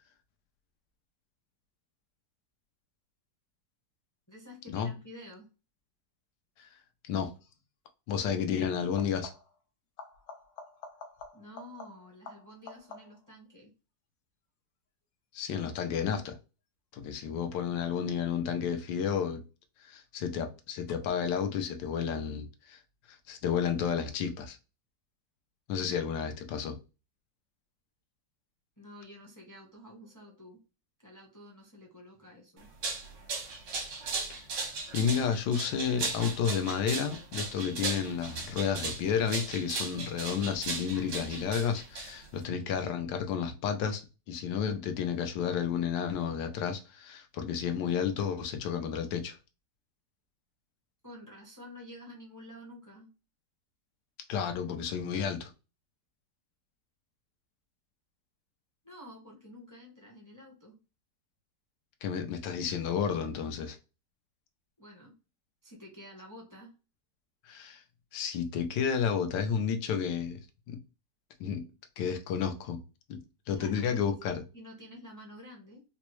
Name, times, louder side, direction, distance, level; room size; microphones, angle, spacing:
voice 1, 4.3-5.5 11.3-13.7 28.8-30.6 31.0-32.7 51.0-53.1 58.8-60.8 64.8-65.2 65.6-66.7 73.5-74.1 74.5-75.8, left 1 dB, 20° left, 0.5 m, -50 dB
sound 1, 7.4-7.7 8.8-9.6 10.0-13.3 18.8-19.4 20.9-21.0, left 4 dB, 65° left, 1.1 m, -49 dB
voice 2, 8.1-9.3 15.3-16.4 16.9-19.4 19.8-22.8 23.1-24.6 25.7-26.8 34.9-44.0 44.3-49.4 54.3-55.5 62.0-63.8 67.4-67.8 68.1-70.4 70.7-70.8 71.4-71.6 72.0-72.8 73.1-73.2 73.5-74.4, left 7 dB, 85° left, 1.3 m, -31 dB
sound 2, 32.6-42.4, right 4 dB, 90° right, 1.8 m, -37 dB
4.3 x 2.0 x 3.0 m
omnidirectional pair, 1.9 m